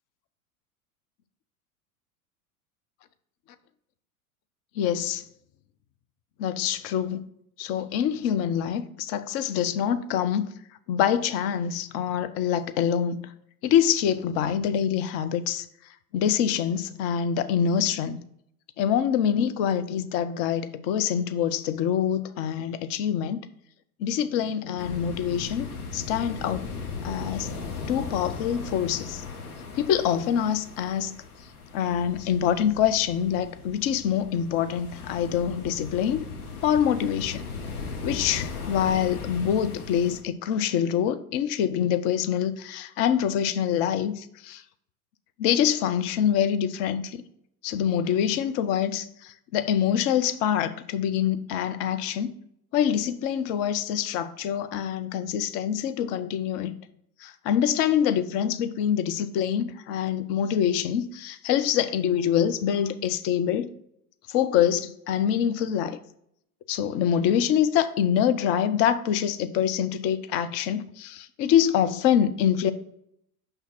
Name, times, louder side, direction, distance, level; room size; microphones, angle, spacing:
voice 1, 4.8-5.2 6.4-7.2 7.6-10.5 10.9-13.3 13.6-15.6 16.1-18.2 18.8-23.4 24.0-25.7 25.9-26.7 27.0-27.5 27.9-29.2 29.7-31.1 31.7-36.2 36.6-37.4 38.0-44.6 45.4-47.2 47.6-52.3 52.7-56.8 57.2-63.7 64.3-66.0 66.7-72.7, left 9 dB, 35° left, 0.5 m, -25 dB
sound 1, 24.8-40.2, left 4 dB, 75° left, 1.2 m, -37 dB
5.7 x 3.3 x 5.8 m
hypercardioid pair, 90°, 44 cm